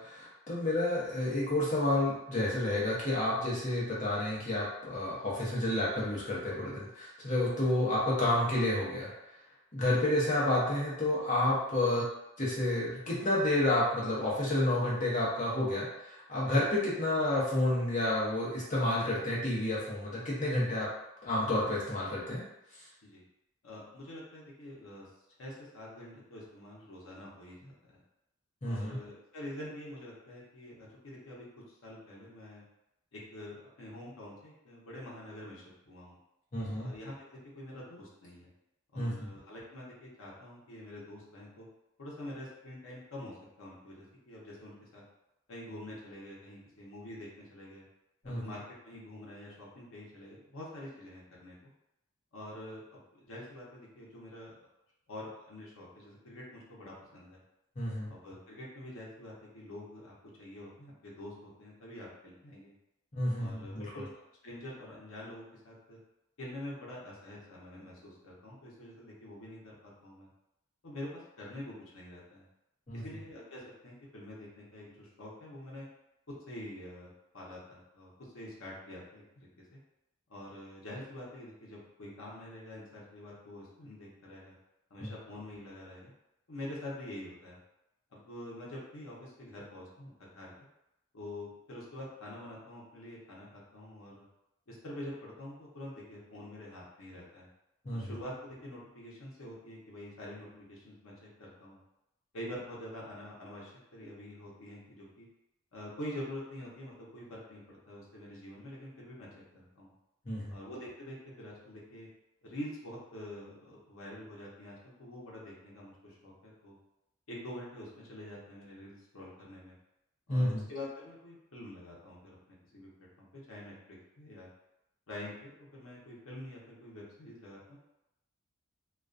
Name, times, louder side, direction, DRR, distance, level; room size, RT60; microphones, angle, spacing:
voice 1, 0.0-9.1 9.7-12.0 12.4-20.9 21.2-22.4 22.7-22.9 28.6-29.0 36.5-36.9 38.9-39.3 48.2-48.5 57.8-58.1 63.1-63.9 72.9-73.0 85.0-85.1 97.8-98.1 110.2-110.6 120.3-120.6, left 1 dB, 35° left, -6 dB, 0.7 m, -30 dB
voice 2, 23.6-25.1 25.4-28.0 28.6-32.6 33.1-36.2 36.8-38.5 38.9-41.7 42.0-45.0 45.5-47.8 48.2-51.6 52.3-54.5 55.1-57.4 58.1-60.1 60.4-62.7 63.4-64.1 64.4-66.0 66.4-70.3 70.8-72.4 72.9-75.9 76.5-79.8 80.3-84.5 84.9-86.1 86.5-87.6 88.1-90.5 91.1-94.2 94.7-97.5 97.9-101.8 102.3-105.3 105.7-109.9 110.5-112.1 112.4-116.8 117.3-119.7 120.3-122.9 123.2-124.5 125.1-127.8, left 1 dB, 80° left, -4 dB, 0.7 m, -46 dB
2.3 x 2.2 x 2.5 m, 0.88 s
head